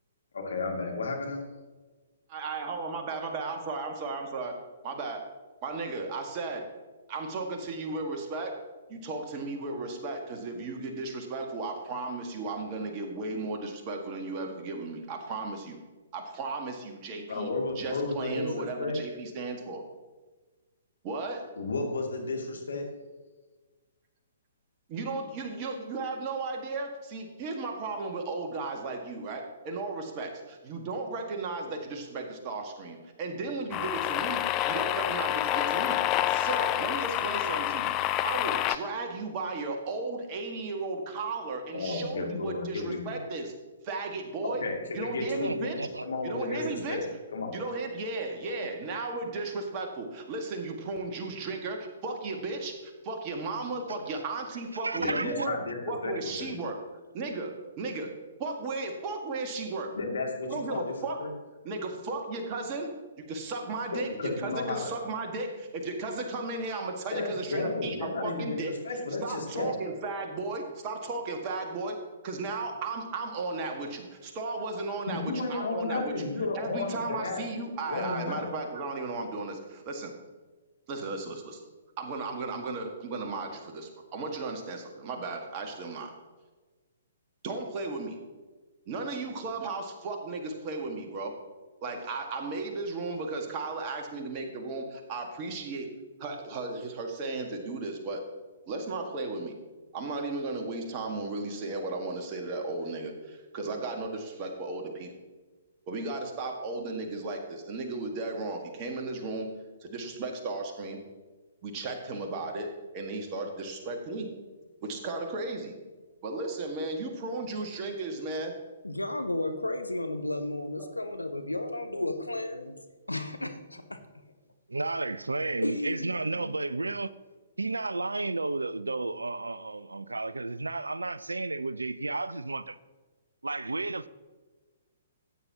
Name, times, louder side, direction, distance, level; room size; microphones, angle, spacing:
voice 1, 0.3-1.4 17.3-19.0 21.6-22.9 41.7-43.2 44.4-45.7 46.0-47.0 47.3-47.6 54.9-55.8 56.0-56.6 59.9-60.9 61.2-61.3 63.9-64.9 67.1-68.6 68.8-69.8 75.1-77.4 77.8-78.5, left 3 dB, 65° left, 2.6 m, -33 dB
voice 2, 2.3-4.5 4.8-5.2 5.6-6.6 7.1-8.6 8.9-15.8 16.1-17.5 17.8-19.8 21.0-21.4 24.9-36.0 36.3-43.5 43.8-44.6 44.9-45.8 46.2-47.0 47.5-55.6 55.9-56.8 57.1-58.1 58.4-59.9 60.5-61.2 61.6-62.9 63.3-68.7 69.2-76.3 76.5-80.1 80.9-81.6 82.0-86.1 87.4-88.2 88.9-91.3 91.8-95.9 96.2-98.2 98.7-99.6 99.9-105.1 105.9-109.5 109.8-111.0 111.6-114.3 114.8-115.7 116.2-118.5 120.8-120.9, right 3 dB, 30° right, 1.7 m, -35 dB
sound 1, 33.7-38.8, left 13 dB, 25° left, 0.4 m, -28 dB
voice 3, 45.4-46.1 48.5-48.6 54.0-54.1 54.8-55.5 124.7-127.1 127.6-132.8 133.4-134.1, right 2 dB, 75° right, 0.4 m, -32 dB
voice 4, 118.8-122.8 123.1-124.0 125.6-126.5, left 1 dB, 85° left, 0.9 m, -33 dB
14.5 x 9.1 x 2.9 m
figure-of-eight pair, 125°, 0 cm